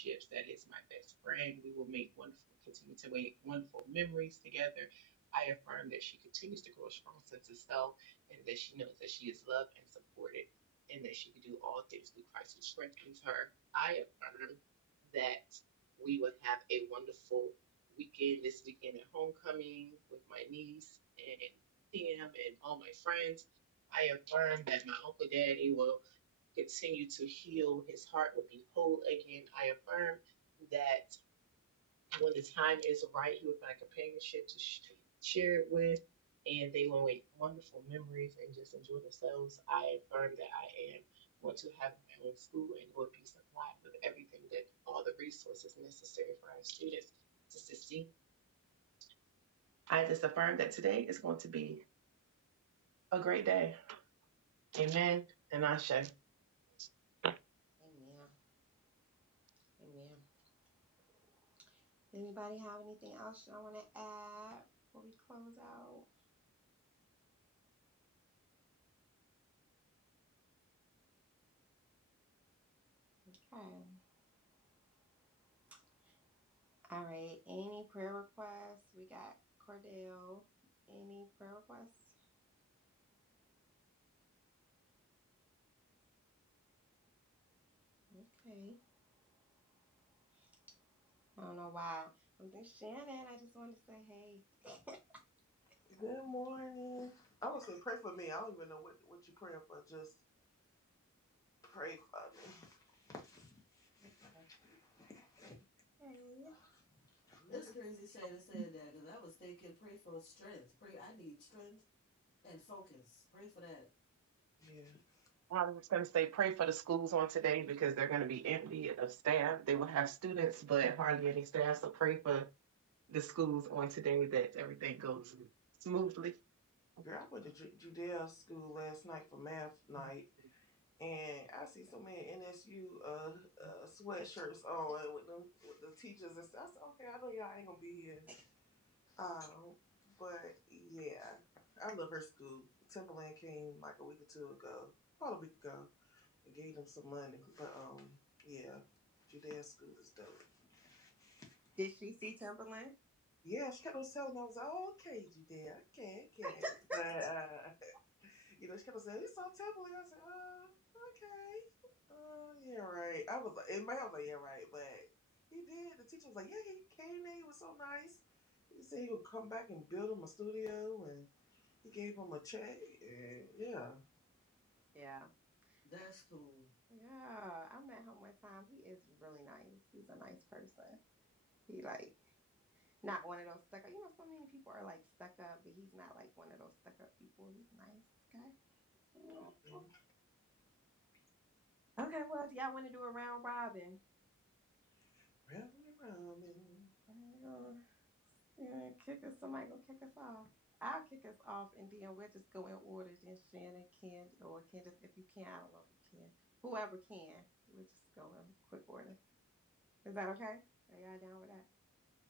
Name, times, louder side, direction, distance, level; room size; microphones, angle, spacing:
voice 1, 0.0-2.3 2.9-4.9 5.3-7.0 7.3-7.9 8.3-9.7 10.2-10.4 10.9-12.0 12.3-13.5 13.7-14.6 15.1-15.4 16.0-17.5 18.0-20.8 21.2-21.5 21.9-23.4 23.9-26.0 26.6-30.2 30.7-31.0 32.1-34.8 35.2-36.0 36.5-41.0 41.4-41.9 42.2-43.1 43.6-47.0 47.5-48.1 49.9-51.8 53.1-54.0 54.7-55.3 55.5-56.1 56.8-56.9 57.2-57.4 108.5-108.6 115.5-122.5 123.1-125.5 125.8-126.4, right 9 dB, 85° right, 0.3 m, -38 dB
voice 2, 57.8-58.3 59.8-60.2 61.7-61.8 62.1-64.6 64.9-66.0 73.2-74.0 75.7-76.2 76.8-79.3 79.7-80.4 80.9-81.9 88.1-88.8 90.3-90.5 91.4-92.1 92.4-95.0 104.0-104.4 106.0-106.5 138.3-138.4 151.8-152.9 156.4-157.3 174.9-175.3 175.7-175.8 176.9-181.0 181.7-182.1 183.0-186.7 187.0-187.1 187.4-188.0 188.3-188.5 189.1-189.8 192.0-194.0 197.1-197.9 198.6-200.5 200.8-204.9 205.4-205.8 206.1-206.3 206.6-207.8 208.2-209.1 210.0-210.6 210.9-211.6, equal, 5° right, 0.8 m, -49 dB
voice 3, 95.9-100.1 101.6-105.6 106.4-106.8 107.3-107.7 114.6-115.0 127.0-130.2 130.5-130.7 131.0-138.5 139.1-139.7 140.2-141.4 141.8-144.9 145.2-148.2 148.4-148.8 149.3-151.6 152.2-152.3 153.4-156.6 156.9-157.9 158.2-161.6 162.1-165.1 165.5-168.1 168.7-171.3 171.5-174.0 189.6-189.9 195.1-196.9, left 1 dB, 15° left, 1.1 m, -48 dB
voice 4, 107.5-111.8 112.4-113.9 175.8-176.7, left 2 dB, 40° left, 1.6 m, -53 dB
4.7 x 2.6 x 2.8 m
head